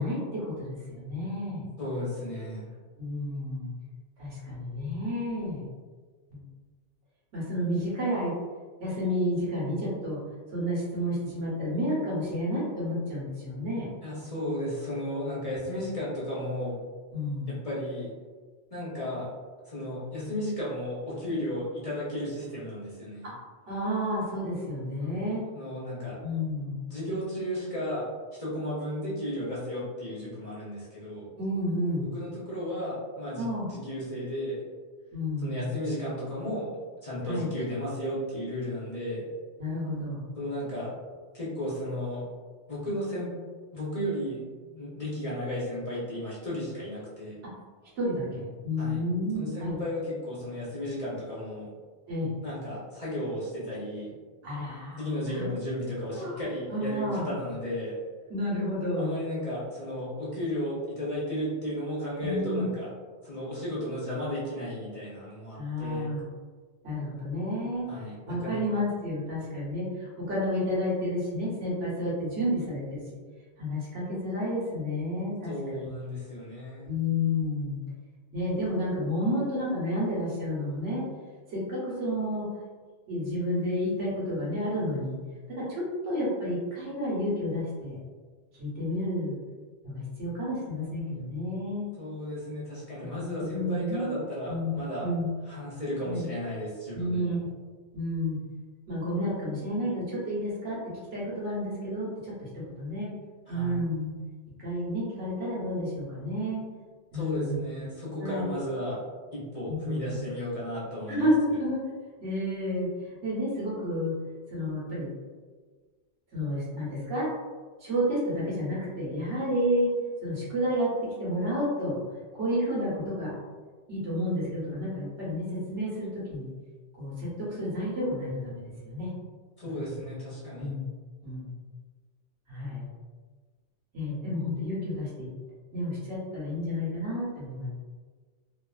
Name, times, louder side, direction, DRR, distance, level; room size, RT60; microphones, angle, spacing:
voice 1, 0.0-1.7 3.0-3.7 4.2-5.6 6.3-6.4 7.3-8.3 8.8-10.2 10.5-13.9 17.1-17.6 23.2-23.3 23.7-25.4 26.2-26.8 31.4-32.0 33.4-33.6 35.1-35.6 37.2-37.5 39.6-40.2 48.0-49.7 52.1-52.3 54.4-55.4 56.1-56.3 56.7-57.2 58.3-59.1 62.2-62.6 65.5-66.2 66.8-67.9 68.3-73.0 73.6-75.9 76.9-77.8 78.3-81.0 81.5-82.5 83.1-85.2 85.6-88.0 88.5-89.3 89.8-91.9 93.1-93.2 93.5-94.1 94.5-95.3 96.0-96.3 96.9-97.4 97.9-98.4 98.9-100.8 101.1-102.5 102.8-103.1 103.5-104.1 104.6-106.6 107.1-107.6 108.2-108.4 109.7-110.2 111.1-111.8 112.2-112.9 113.2-114.1 114.5-115.1 116.3-117.3 117.8-119.9 120.2-120.9 121.2-122.0 122.3-123.3 123.9-126.5 126.9-129.1 130.6-130.8 131.2-131.5 132.5-132.9 133.9-135.3 135.7-137.7, equal, 85° right, -6 dB, 1.4 m, -30 dB
voice 2, 1.8-2.7 14.0-16.8 17.5-18.1 18.7-19.3 19.7-23.3 25.0-25.2 25.5-26.2 26.9-28.1 28.4-31.3 32.1-34.6 35.4-36.7 37.0-39.2 40.4-40.9 41.3-42.2 42.7-43.3 43.7-47.4 48.8-49.0 49.4-51.7 52.4-54.1 55.0-58.0 59.0-62.9 63.2-66.1 67.9-68.8 75.4-76.9 92.0-95.1 95.5-97.4 103.5-103.8 107.1-109.0 109.3-111.2 129.6-130.7, left 1 dB, 35° left, -8 dB, 0.8 m, -34 dB
2.8 x 2.5 x 2.3 m, 1.5 s
omnidirectional pair, 1.2 m